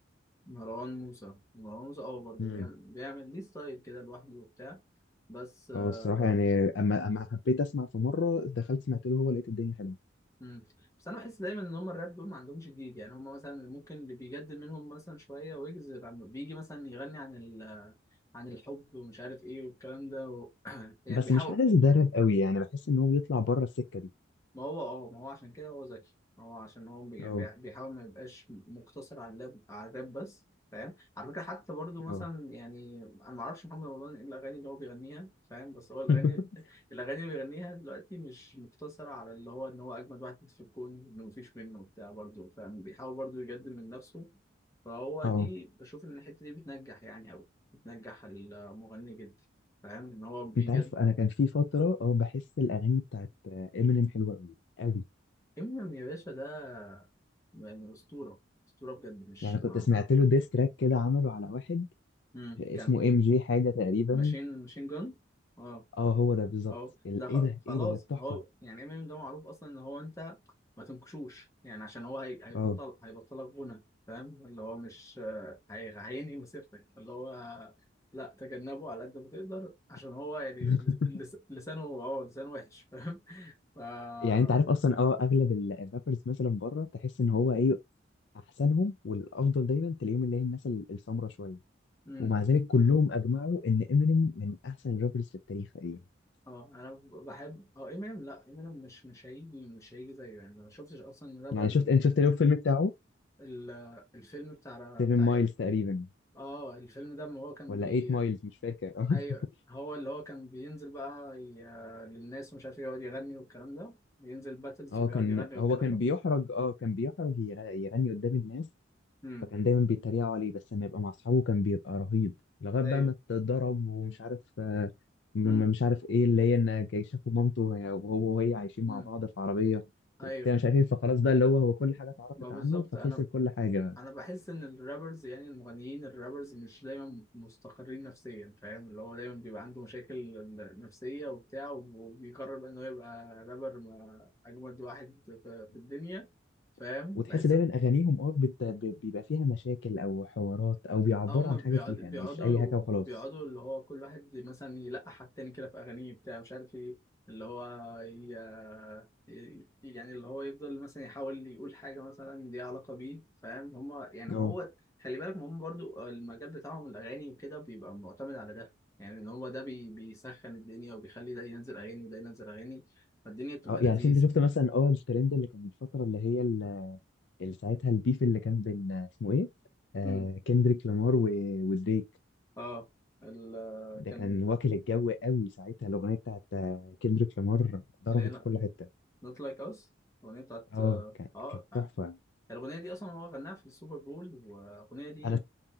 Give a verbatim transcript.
مروان موسى مروان موسى اه برضه امم. بيعمل بيعمل ليه ستايل كده لوحده وبتاع. بس اه الصراحه آه، يعني اما اما حبيت اسمع في مره دخلت سمعت له هو لقيت الدنيا حلوه. مم. بس انا بحس دايما ان هم الراب دول ما عندهمش جديد، يعني هم مثلا ممكن اللي بيجدد منهم مثلا شويه ويجز لما بيجي مثلا يغني عن ال عن الحب ومش عارف ايه والكلام ده و... يعني بس مش بيحاول. حاسس ده راب قوي، يعني بحس ان هو بيطلع بره السكه دي. ما هو اه ما هو عشان كده هو ذكي. هو عشان هو بي- اه بي- بيحاول ما يبقاش مقتصر على اللاب على الراب بس. فاهم على فكره حتى برضو اه. مثلا يعني انا ما اعرفش محمد رمضان ايه الاغاني اللي هو بيغنيها فاهم، بس هو الاغاني الاغاني اللي بيغنيها دلوقتي مش مقتصره على اللي هو ان هو اجمد واحد في الكون انه مفيش منه وبتاع برضو فاهم، بيحاول برضو يجدد من نفسه. فهو اه. دي بشوف ان الحته دي بتنجح يعني قوي، بتنجح المغني جدا. فاهم ان هو انت بيجد. عارف انا كان في فتره اه بحس الاغاني بتاعت امينيم حلوه قوي قوي. امينيم يا باشا ده يعني أسطورة أسطورة بجد مش يعني كنت ما. سمعت له ديس تراك كده عمله على واحد مم. كان اسمه ام جي حاجه تقريبا. ماشين ماشين جون. اه. اه هو ده بالظبط، اه ال- ده ايه خ- ده ايه ده خلاص تحفه. هو يعني امينيم ده معروف اصلا ان هو انت ما تنكشوش يعني، عشان هو هي... اه. هيبطل هيبطلك غنى فاهم، اللي هو مش آه، هي... هينهي مسيرتك اللي هو. لا تجنبه على قد ما تقدر عشان هو يعني لس... لسانه اه لسانه وحش فاهم. ف يعني انت عارف اصلا اه اغلب ال- الرابرز مثلا بره تحس ان هو ايه احسنهم والافضل دايما تلاقيهم اللي هي الناس ال- السمرة شويه، مم. ومع ذلك كلهم اجمعوا ان امينيم من احسن الرابرز في التاريخ تقريبا. اه انا بحب اه امينيم، لا امينيم مش مش هيجي مش هيجي زيه يعني، ما شفتش اصلا يعني رابر. شفت انت شفت له الفيلم بتاعه ال- الفيلم بتاع سبعة بتاع مايلز تقريبا اه الفيلم ده ما هو كان ولا تمانية بي مايلز مش فاكر اه. ايوه هو اللي هو كان بينزل بقى ي... للناس ومش عارف إيه، يقعد يغني والكلام ده، بينزل باتلز اه ويقعد كان يغني هو وكده كان بقى. بيحرج اه كان بيحرج يغ- يغني قدام الناس، امم. فكان دايما بيتريقوا عليه، بس لما يبقى مع اصحابه كان بيبقى رهيب لغايه بقى ما ايوه. اتضرب ومش عارف آه، م- امم. مش عارف ايه اللي هي ان جاي شافوا مامته وهي- وهو وهي عايشين مع امم. بعض في عربيه وبتاع ايوه. مش عارف ايه، فخلاص بقى اللي هو هو كل حاجه ما اتعرفت عنه بالظبط فخسر انا كل حاجه. انا بحس ان الرابرز يعني المغنيين الرابرز مش دايما مستقرين نفسيا فاهم، اللي هو دايما بيبقى عنده مشاكل نفسية وبتاع وبيقرر انه يبقى رابر ما اجمد واحد في في الدنيا فاهم وتحس بحس. دايما اغانيهم اه بت- ب- بيبقى فيها مشاكل او حوارات او بيعبروا هما عن حاجه بيقعدوا فيها مش اي حاجه بيقعدوا وخلاص. بيقعدوا اللي هو كل واحد مثلا يلقح على التاني كده في اغانيه بتاع مش عارف ايه، اللي هو ي... ي- يعني اللي هو يفضل مثلا يحاول يقول حاجة مثلا ليها علاقة بيه فاهم، هما يعني اه. هو خلي بالك هم برضو المجال بتاعهم الأغاني وكده بيبقى معتمد على ده، يعني إن هو ده بي... بيسخن الدنيا وبيخلي ده ينزل أغاني وده ينزل أغاني، فالدنيا اه بتبقى يعني عشان انت لذيذة. شفت مثلا اه الترند اللي كان الفتره اللي هي ال- اللي ساعتها البيف اللي كان بين آه، اسمه ايه مم. آه كندريك لامار و- ودريك. اه ال... ده كان كان واكل الجو قوي ساعتها الاغنيه بتاعت آه، كندريك لامار اللي ضربت في هي كل حته. نوت لايك اس، الأغنية بتاعت اه اه كان- كانت آه، تحفه. الأغنية دي أصلا هو غناها في السوبر بول، والأغنية انا دي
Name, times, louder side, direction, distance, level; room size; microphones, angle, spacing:
voice 1, 0.5-4.8 5.3-6.3 10.4-17.9 18.3-21.6 24.5-26.1 26.4-30.4 30.7-36.4 36.9-44.3 44.8-47.5 47.8-49.4 49.8-51.0 55.6-57.1 57.5-58.4 58.8-59.9 62.3-63.2 64.1-65.2 65.6-65.9 66.7-70.4 70.8-77.7 78.1-84.6 92.0-92.4 96.5-101.9 103.4-105.4 106.3-108.2 109.1-116.0 119.2-119.5 122.8-123.1 125.4-125.7 128.9-129.1 130.2-130.5 132.4-133.3 134.0-146.3 146.8-147.4 151.3-157.0 157.3-164.7 165.0-168.7 169.0-174.2 180.0-180.3 182.6-182.9 183.2-184.4 188.1-188.4 189.2-189.9 190.2-191.9 192.5-195.4, equal, 15° left, 1.0 m, -43 dB
voice 2, 5.7-10.0 21.1-24.1 27.2-27.5 32.1-32.2 36.1-36.3 45.2-45.5 50.6-55.0 59.4-61.9 62.6-64.4 66.0-66.7 67.1-68.0 72.5-72.8 80.6-81.1 84.2-87.8 88.6-91.6 92.2-96.0 101.5-102.9 105.0-106.1 107.7-109.2 114.9-118.7 119.5-122.3 122.6-124.9 125.3-129.8 130.5-134.0 147.3-153.0 164.3-164.5 173.7-177.0 177.4-179.5 179.9-182.0 184.2-188.7 190.7-191.0 191.7-192.2 195.2-195.4, left 4 dB, 70° left, 0.4 m, -28 dB
3.7 x 2.8 x 2.9 m
head